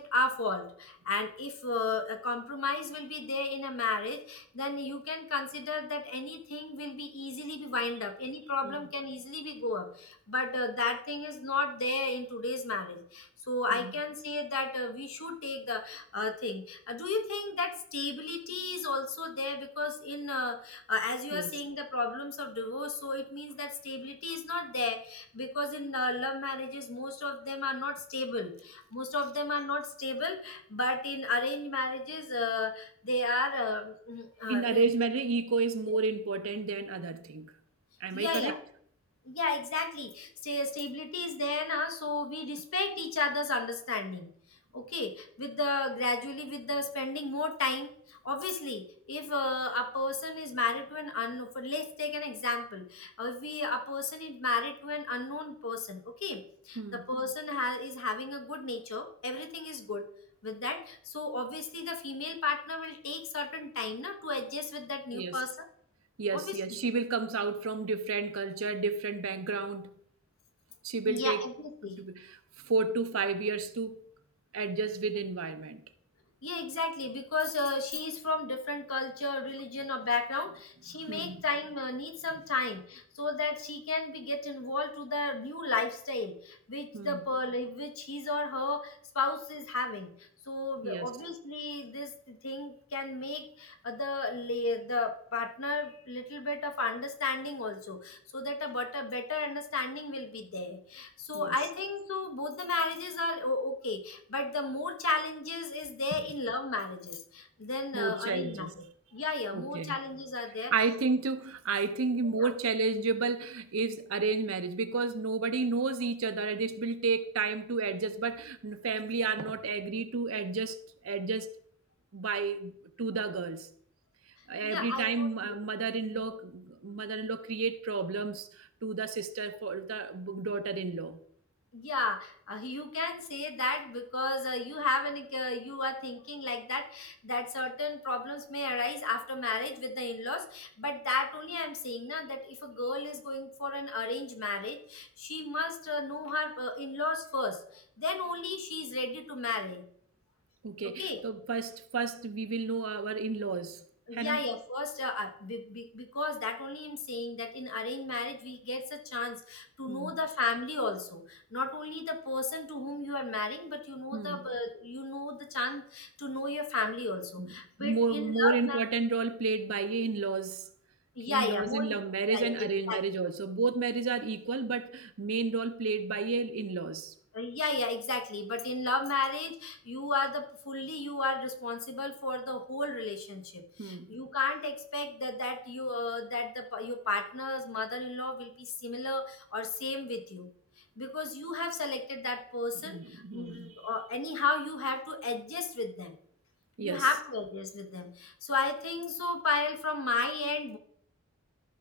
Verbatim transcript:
our fault. And if uh, a compromise will be there in a marriage, then you can consider that anything will be easily be wind up, any problem Mm, can easily be go up. But uh, that thing is not there in today's marriage. So I mm. can say that uh, we should take the uh, thing. Uh, do you think that stability is also there? Because in uh, uh, as you are Yes. saying the problems of divorce, so it means that stability is not there. Because in uh, love marriages, most of them are not stable, most of them are not stable. But in arranged marriages, uh, they are uh, mm, In uh, arranged marriage, ego is more important than other thing. Am I yeah, yeah. correct? Yeah, exactly. Sta- stability is there now, so we respect each other's understanding. Okay, with the gradually with the spending more time. Obviously, if uh, a person is married to an unknown, for let's take an example. Uh, if we a person is married to an unknown person, okay, the Hmm. person ha- is having a good nature, everything is good with that. So obviously, the female partner will take certain time now to adjust with that new Yes. person. Yes, yes. Obviously. She will comes out from different culture, different background. She will Yeah, take obviously. four to five years to adjust with environment. Yeah, exactly. Because uh, she is from different culture, religion, or background. She make Hmm. time, uh, needs some time, so that she can be get involved to the new lifestyle which the Hmm. per- like, which his or her spouse is having. So the- Yes. obviously, this thing can make uh, the la- the partner little bit of understanding also, so that a better better understanding will be there. So I Yes. think so. Both the marriages are o- okay, but the more challenges is there in love marriages than More uh, arranged challenges. marriage. Yeah, yeah, more Okay. challenges are there. I think too. I think the more challengeable is arranged marriage because nobody knows each other. This will take time to adjust, but family are not agree to adjust adjust by to the girls. Yeah, Every I time uh, totally. mother-in-law mother-in-law create problems to the sister for the daughter-in-law. Yeah, uh, you can say that because uh, you have an uh, you are thinking like that, that certain problems may arise after marriage with the in-laws. But that only I'm saying now, that if a girl is going for an arranged marriage, she must uh, know her uh, in-laws first, then only she is ready to marry. Okay, Okay. so first first we will know our in-laws, है ना? Yeah, yeah. First, uh, uh, be, be, because that only I'm saying that in arranged marriage we gets a chance to know the Hmm. family also. Not only the person to whom you are marrying, but you know the Hmm. uh, you know the chance to know your family also. But More in more love marriage, important role played by in-laws. yeah, yeah, In-laws more in love marriage and arranged marriage exactly. also. Both marriages are equal, but main role played by in-laws. Uh, yeah, yeah, exactly. But in love marriage, you are the fully you are responsible for the whole relationship. Hmm. You can't expect that that you uh, that the your partner's mother-in-law will be similar or same with you, because you have selected that person. Hmm. Hmm. mm, Or anyhow, you have to adjust with them. You have Yes. to adjust with them. So I think so, Payal, from my end,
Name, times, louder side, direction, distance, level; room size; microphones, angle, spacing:
voice 1, 0.0-34.9 38.1-38.6 39.3-44.3 44.7-60.0 60.4-65.6 66.3-66.6 71.1-72.0 76.4-90.1 90.5-108.8 109.1-110.7 112.3-112.5 124.6-125.6 126.1-126.2 131.7-149.8 151.0-151.2 154.1-168.8 171.2-172.0 172.3-172.5 172.9-173.0 177.3-190.5 191.0-196.1 196.8-200.8, left 3 dB, 85° left, 1.1 m, -34 dB
voice 2, 34.5-37.5 38.0-38.6 56.8-57.1 65.1-65.4 66.2-69.9 70.8-71.4 71.9-72.4 72.7-74.0 74.5-75.8 81.0-81.4 86.9-87.2 90.8-91.1 101.3-101.5 107.9-108.7 109.5-110.0 110.7-120.8 121.0-121.5 122.1-123.7 124.5-131.2 150.6-153.8 154.1-154.4 159.9-160.2 164.1-164.5 167.4-170.7 171.3-177.1 183.8-184.1 192.8-193.7 196.8-197.1, right 4 dB, 80° right, 0.7 m, -31 dB
13.0 x 6.0 x 3.6 m
head